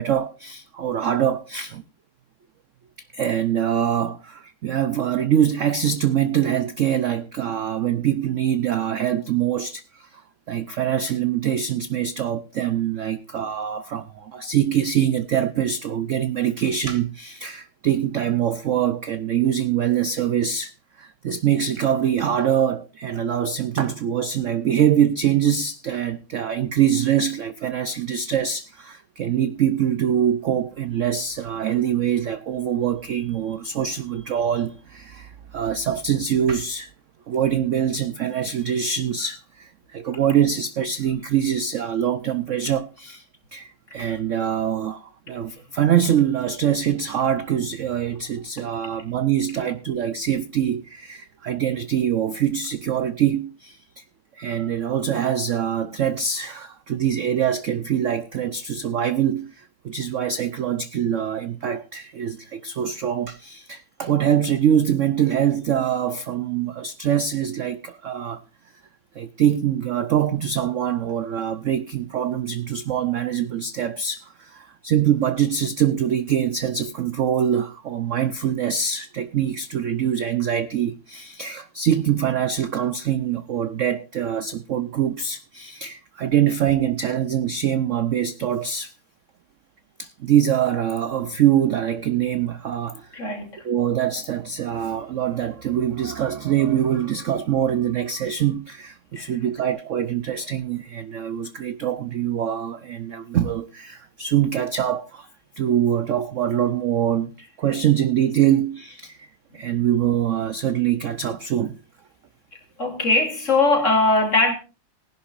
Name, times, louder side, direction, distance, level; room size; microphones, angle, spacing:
voice 1, 0.0-1.8 3.1-10.2 10.5-36.9 37.3-43.2 43.5-54.0 54.3-68.4 69.2-88.9 90.0-93.2 93.6-105.3 105.6-109.3 109.5-111.8, right 9 dB, 65° right, 0.7 m, -24 dB
voice 2, 93.1-93.6 99.2-99.3 112.8-114.5, left 2 dB, 40° left, 3.3 m, -20 dB
18.5 x 11.0 x 2.5 m
omnidirectional pair, 2.1 m